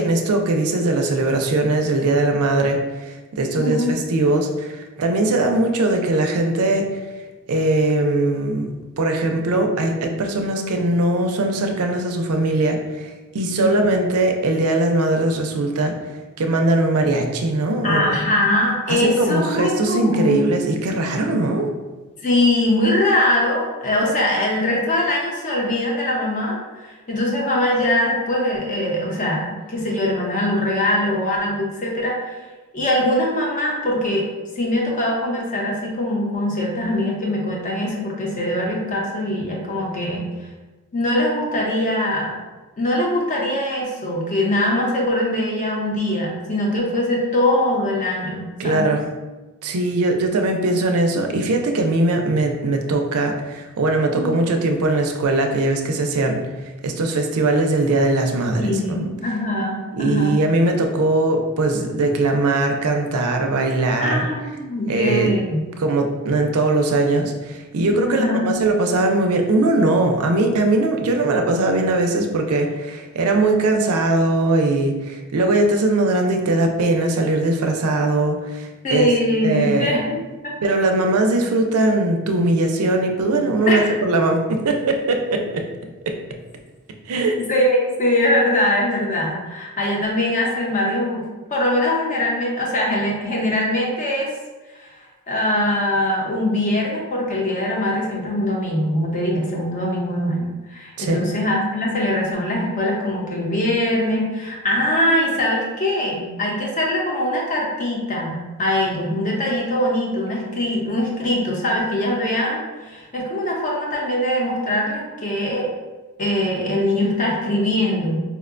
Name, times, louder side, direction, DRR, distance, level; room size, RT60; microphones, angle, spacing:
voice 1, 0.0-6.9 7.5-8.7 9.0-13.1 13.3-16.0 16.4-18.2 18.9-21.7 48.6-49.1 49.6-56.5 56.8-58.6 58.9-59.1 59.9-64.3 64.9-65.3 65.8-79.1 79.4-79.9 80.6-85.7 86.1-86.2 87.1-87.4 101.0-101.2, right 2 dB, 90° right, 4 dB, 0.5 m, -20 dB
voice 2, 3.6-4.0 13.6-13.9 17.8-20.6 22.2-32.4 32.7-34.3 34.6-40.2 40.9-42.3 42.8-48.9 54.1-54.3 58.6-60.4 64.0-65.6 68.1-68.6 78.8-80.5 83.7-83.9 87.3-94.3 94.7-94.9 95.3-115.7 116.2-118.2, left 1 dB, 35° left, -2 dB, 0.7 m, -22 dB
4.5 x 2.2 x 2.4 m, 1.2 s
head